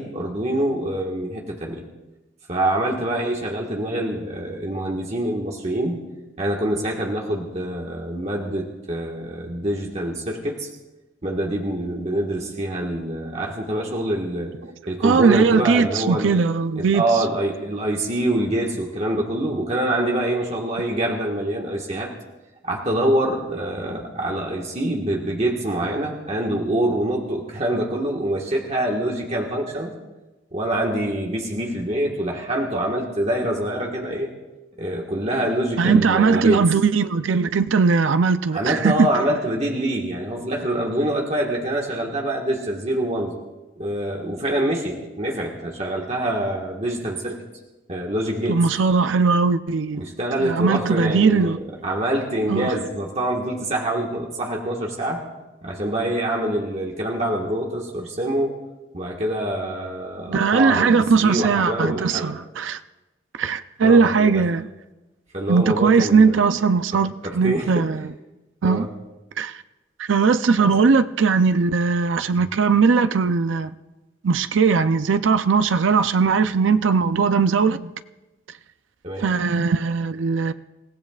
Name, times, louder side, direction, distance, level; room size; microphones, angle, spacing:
voice 1, 0.0-1.8 2.5-6.1 6.4-10.7 11.2-14.5 14.9-16.3 16.8-22.1 22.6-29.9 30.5-34.3 34.8-36.6 38.5-43.3 43.8-47.4 47.9-48.6 49.9-55.2 55.6-58.6 58.9-62.3 63.8-64.5 65.3-66.4 67.2-67.9 68.6-68.9 70.6-70.7 79.0-79.3, right 1 dB, 35° right, 1.6 m, -25 dB
voice 2, 15.0-17.0 35.8-39.1 48.5-50.0 50.4-51.6 52.5-52.7 60.3-62.8 63.4-64.7 65.5-68.1 68.6-68.9 69.4-69.6 70.0-73.7 74.2-77.9 79.2-80.5, right 5 dB, 75° right, 0.5 m, -19 dB
28.0 x 15.5 x 2.4 m
head